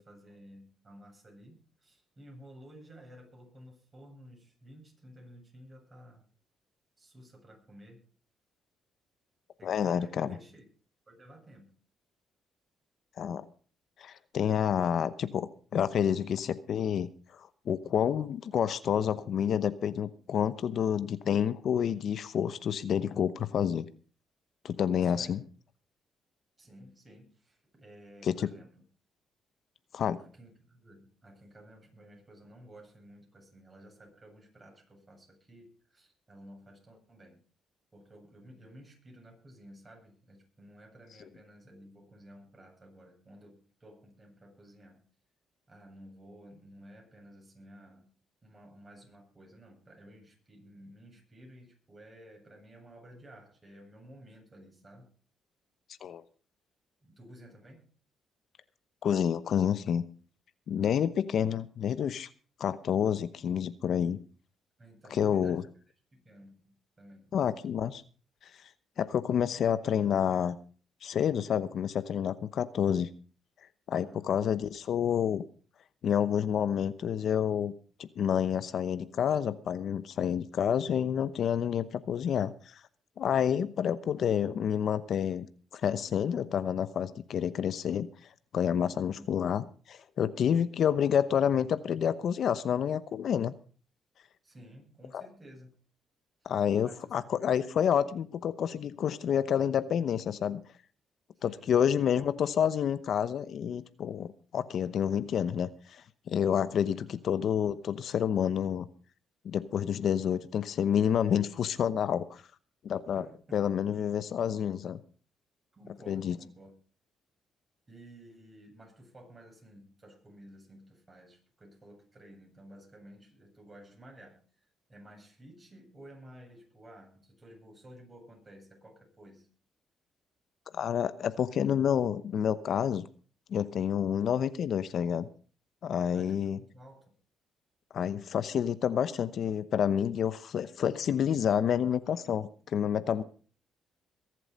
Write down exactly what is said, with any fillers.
fazer a massa ali. Enrolou e já era. Colocou no forno uns vinte, trinta minutinhos já tá sussa para comer. Tem que ser Verdade, bem cara. recheio. Pode levar tempo. Ah, tem a, tipo, eu acredito que sempre o quão gostosa a comida depende do quanto do, de tempo e de esforço tu se dedicou pra fazer. Tu também é Isso é. assim? Sim, sim. É, Que por tipo, exemplo, fala. aqui em casa, aqui em casa minha esposa minha esposa não gosta muito com assim. Ela já sabe que alguns pratos que eu faço aqui, ela não faz tão bem. Porque eu, eu, me, eu me inspiro na cozinha, sabe? É tipo, não é para mim Sim. apenas ali, vou cozinhar um prato agora. Quando eu tô com tempo para cozinhar. Ah, não vou, não é apenas assim, ah, uma, mais uma coisa, não. Pra- Eu inspi- me inspiro e, tipo, é, para mim é uma obra de arte, é o meu momento ali, sabe? Sim. Tu cozinha também? Cozinho, cozinho sim. Desde pequeno, desde os quatorze, quinze por aí. Ah, então, Porque na verdade, eu. também desde pequeno também. Ah, que massa. É porque eu comecei a treinar cedo, sabe? Eu comecei a treinar com quatorze. Aí por causa disso, em alguns momentos eu, tipo, mãe ia sair de casa, pai saía de casa e não tinha ninguém para cozinhar. Aí, para eu poder me manter crescendo, eu estava na fase de querer crescer, ganhar massa muscular, eu tive que obrigatoriamente aprender a cozinhar, senão eu não ia comer, né? Sim, com certeza. Aí, eu, Mas a co- aí foi ótimo porque eu consegui construir aquela independência, sabe? Tanto que sim, hoje mesmo eu tô sozinho em casa e, tipo, ok, eu tenho vinte anos, né? Eu acredito que todo, todo ser humano, depois dos dezoito tem que ser minimamente funcional. Dá pra, pelo menos, viver sozinho, sabe? concordo, Acredito. concordo. E, mas tu foca mais assim, tuas comidas assim que tu faz, porque tu falou que treina, então basicamente tu gosta de malhar. É mais fit ou é mais tipo, ah, se eu tô de boa, só de boa acontece, é qualquer coisa? Cara, é porque no meu, no meu caso, eu tenho um e noventa e dois, tá ligado? Ah, é Aí, muito alto. aí facilita bastante pra mim de eu fle- flexibilizar a minha alimentação, porque meu metabolismo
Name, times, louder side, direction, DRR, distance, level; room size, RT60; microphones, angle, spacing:
voice 1, 0.0-6.3 7.0-8.0 9.6-10.7 11.1-11.7 24.9-25.5 26.6-28.7 30.2-37.4 37.9-45.0 45.7-48.1 48.4-55.1 57.0-57.9 60.8-60.9 64.8-65.7 66.1-67.3 69.0-69.1 73.9-74.3 89.0-89.3 94.4-95.7 96.4-96.5 96.8-97.3 101.4-101.8 107.0-107.1 113.1-114.1 115.7-116.7 117.9-124.4 124.9-129.5 136.0-137.1, equal, 30° right, 1 dB, 7.9 m, -53 dB
voice 2, 9.6-10.3 13.2-13.4 14.0-23.9 24.6-25.4 28.2-28.5 29.9-30.2 56.0-56.2 59.0-60.0 60.7-62.3 62.6-64.2 65.1-65.6 67.3-68.0 69.0-70.6 71.0-73.1 73.9-75.4 76.0-77.7 78.0-82.8 83.2-85.5 85.7-88.1 88.5-93.5 95.1-95.2 96.4-100.6 101.4-108.9 109.4-112.4 112.8-113.3 113.5-115.0 116.1-116.4 130.7-133.1 133.5-135.3 135.8-136.6 137.9-143.2, left 8 dB, 65° left, 13 dB, 0.9 m, -29 dB
22.5 x 7.9 x 5.3 m, 0.40 s
cardioid pair, 90°, 0 cm